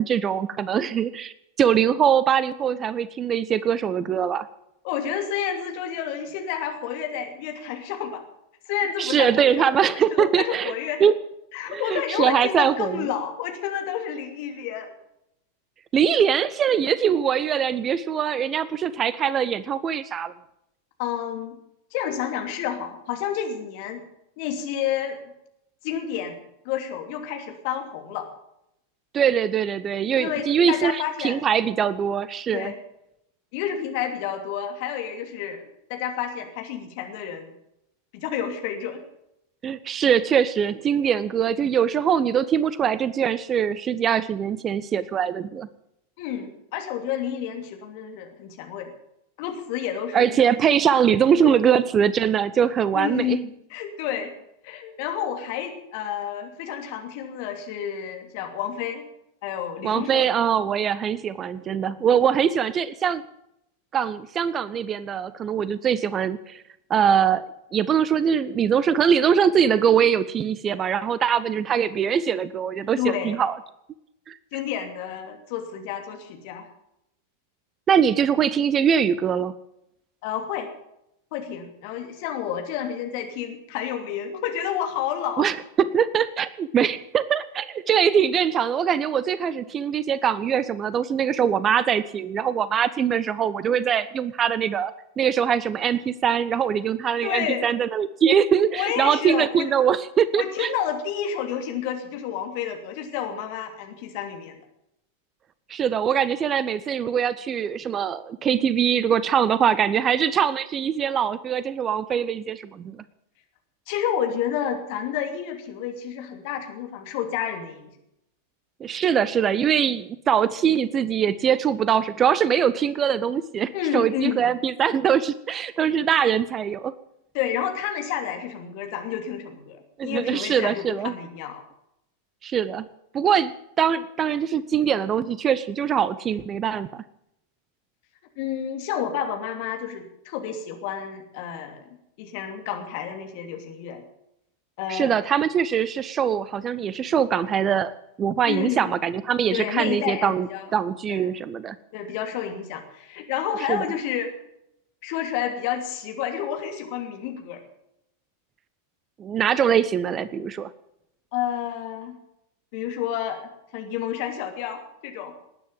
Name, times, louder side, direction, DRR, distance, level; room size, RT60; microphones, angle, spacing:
voice 1, 0.0-4.5 9.0-10.7 11.0-11.1 11.7-13.1 15.9-20.3 29.1-32.7 39.6-45.7 50.1-53.4 59.8-63.2 63.9-66.6 66.9-67.4 67.7-73.6 74.3-74.4 77.9-79.5 85.4-100.7 105.7-113.0 118.8-126.9 130.0-131.1 132.4-132.9 133.1-137.0 144.9-147.9 148.2-151.8 153.7-153.8 159.2-160.7, right 8 dB, 25° right, 17 dB, 0.6 m, -22 dB
voice 2, 4.8-8.2 8.7-11.0 11.5-14.9 21.0-21.6 21.9-24.0 24.4-25.2 25.8-28.3 30.2-31.4 32.5-32.8 33.5-37.5 38.1-39.0 46.2-48.9 49.4-50.3 51.1-51.6 52.9-54.3 54.6-59.0 59.4-60.2 73.0-73.4 74.5-76.7 80.2-80.7 81.3-85.5 97.2-97.7 98.7-99.7 100.3-104.6 113.9-117.9 123.7-124.5 127.3-131.6 138.4-141.8 142.2-144.0 144.8-145.1 148.4-148.9 149.5-150.7 151.1-151.3 151.9-154.3 155.0-157.6 161.3-162.2 162.7-163.4 163.7-165.3, left 9 dB, 45° left, 5 dB, 2.9 m, -30 dB
19.5 x 9.5 x 7.5 m, 0.82 s
figure-of-eight pair, 90°, 0 cm